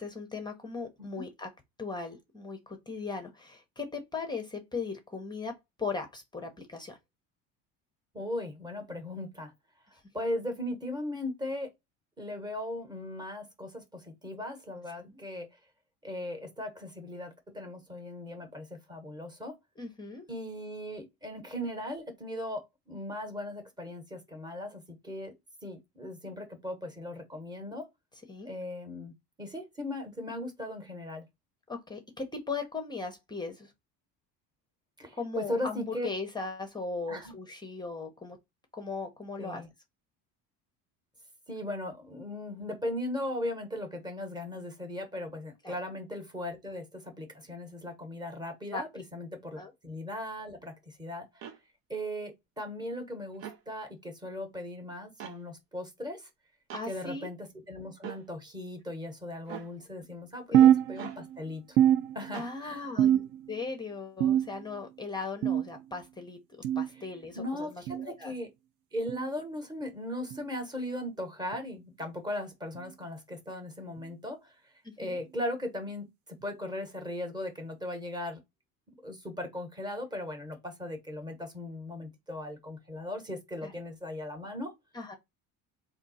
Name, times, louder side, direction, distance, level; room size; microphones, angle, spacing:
voice 1, 0.0-1.5 1.8-7.0 15.0-15.2 19.8-20.3 28.3-28.5 31.7-33.7 35.1-38.4 38.7-39.6 45.6-45.8 48.7-48.8 49.6-49.7 56.7-57.3 60.5-60.7 62.3-66.4 66.8-68.3 74.8-75.1 83.6-83.7 84.9-85.2, left 4 dB, 10° left, 0.6 m, -38 dB
voice 2, 8.1-9.5 10.1-11.7 12.2-15.5 16.0-19.6 20.3-25.3 25.6-27.9 28.5-29.1 29.4-31.2 35.0-36.1 37.1-37.3 39.4-39.7 41.5-51.4 51.9-56.3 56.9-61.8 62.1-62.9 67.3-68.5 68.9-74.6 75.0-78.4 79.0-84.7, left 1 dB, 10° right, 1.0 m, -38 dB
grabby bow original, 51.4-51.6 53.3-53.6 55.2-55.4 56.7-56.9 58.0-58.2 59.5-59.7 61.0-61.2 62.3-62.5, right 9 dB, 80° right, 0.9 m, -42 dB
sound 1, 60.5-61.4 61.8-62.6 63.0-63.6 64.2-64.8 65.4-65.8 66.6-66.9 67.9-68.1 69.1-69.3 70.3-70.5 71.5-71.7 72.7-72.9 74.0-74.1 75.2-75.3, right 11 dB, 60° right, 0.4 m, -25 dB
3.5 x 2.7 x 4.0 m
cardioid pair, 155°, 36 cm